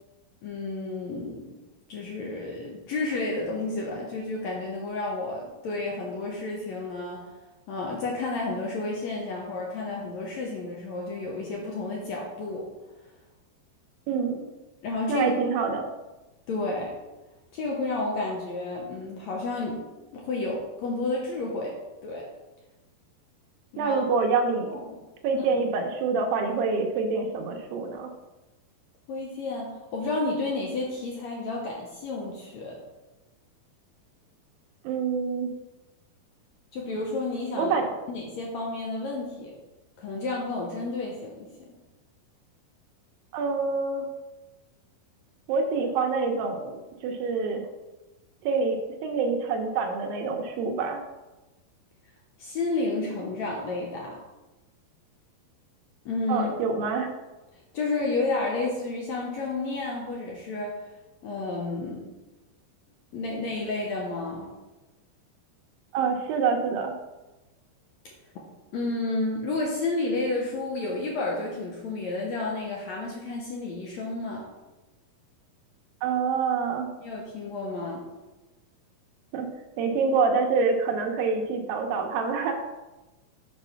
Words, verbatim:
嗯，就是知识类的东西吧，就就感觉能够让我对很多事情呢，啊、在看待很多社会现象或者看待很多事情的时候，就有一些不同的角度。嗯，然后这那还挺好的。对，这个会让我感觉，嗯，好像会有更多的智慧。对，然后那如果让你推荐一本书的话，你会推荐什么书呢？推荐，我不知道你对哪些题材比较感兴趣。嗯，就比如说你想我感哪些方面的问题，可能这样更有针对性一些。呃，我喜欢那种就是心灵心灵成长的那种书吧。心灵成长类的，嗯，哦，有吗？就是有点儿类似于像正念或者是嗯那那一类的吗？呃，是的，是的。嗯，如果心理类的书，有一本儿就挺出名的，叫那个《蛤蟆去看心理医生》嘛，啊，你有听过吗？没听过，但是可能可以去找找看看。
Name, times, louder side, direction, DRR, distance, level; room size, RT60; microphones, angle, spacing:
voice 1, 0.4-1.6 1.9-7.3 7.7-12.7 14.8-15.3 16.5-17.0 17.5-19.8 20.1-21.8 22.0-22.3 23.7-24.0 24.7-25.0 25.3-25.5 29.1-32.8 36.7-37.7 38.1-39.6 40.0-41.5 52.4-54.2 56.1-56.5 57.7-60.8 61.2-62.1 63.1-64.5 68.7-74.5 77.0-78.1, left 2 dB, 70° left, -1 dB, 1.7 m, -31 dB
voice 2, 14.1-14.4 15.1-15.9 23.8-24.7 25.2-28.1 34.8-35.5 37.5-37.9 43.3-44.1 45.5-47.6 48.4-51.0 56.3-57.1 65.9-67.0 76.0-76.9 79.3-79.5 79.8-82.5, right 4 dB, 75° right, 3 dB, 2.5 m, -26 dB
7.1 x 4.8 x 5.6 m, 1.1 s
omnidirectional pair, 4.3 m